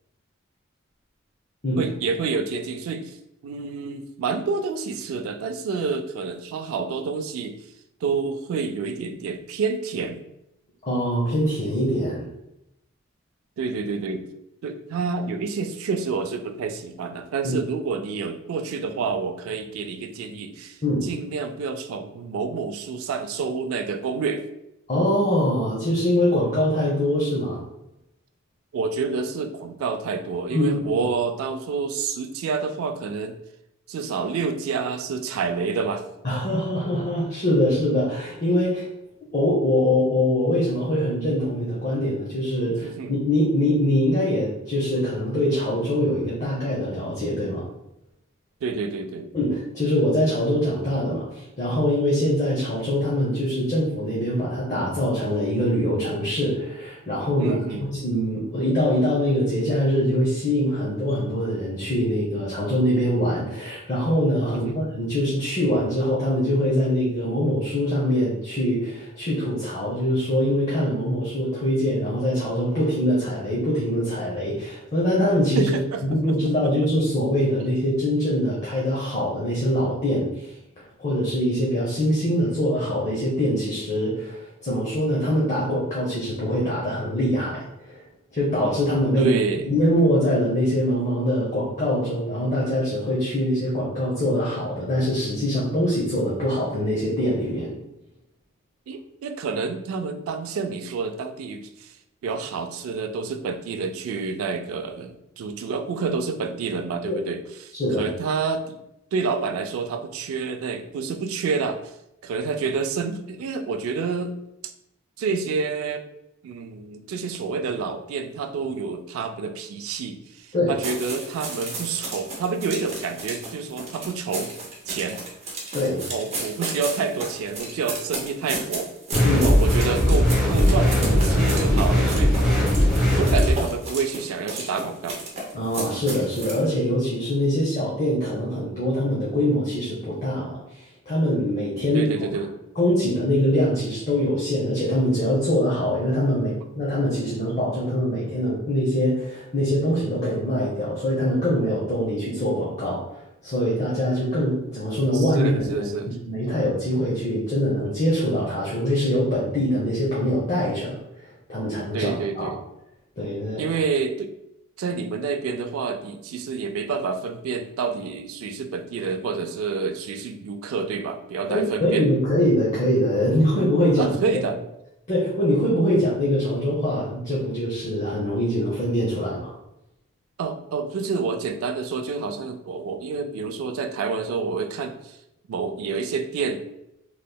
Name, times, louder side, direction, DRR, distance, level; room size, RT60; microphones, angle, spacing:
voice 1, 1.8-3.2 3.4-7.6 8.0-10.2 13.6-14.3 14.6-24.4 28.7-33.4 33.9-36.0 42.7-43.1 48.6-49.3 57.4-57.8 64.5-64.8 75.6-76.4 76.6-76.7 89.2-89.6 98.9-101.9 102.2-108.8 109.1-111.8 112.2-114.3 115.2-116.0 116.4-124.5 124.9-125.2 126.1-128.9 129.4-132.9 133.2-135.2 141.9-142.5 155.1-156.2 161.9-162.6 163.6-164.3 164.8-172.1 174.0-174.6 180.4-185.2 185.5-186.7, right 5 dB, 90° right, 7 dB, 0.3 m, -28 dB
voice 2, 10.9-12.2 17.4-17.6 20.8-21.0 24.9-27.6 30.5-30.7 36.2-38.9 39.3-47.7 49.3-75.7 76.0-88.0 88.3-89.3 89.7-97.7 107.1-107.2 107.7-108.1 120.5-120.7 125.7-126.1 129.2-129.5 135.5-142.4 142.8-153.0 153.4-161.0 161.2-162.5 163.2-163.6 171.5-174.2 175.1-179.5, equal, 35° left, -6 dB, 0.7 m, -23 dB
sound 1, 120.8-136.6, right 2 dB, 30° right, 0.6 m, -33 dB
sound 2, 129.1-133.5, equal, ahead, 1.4 m, -19 dB
3.4 x 3.0 x 2.2 m, 0.86 s
head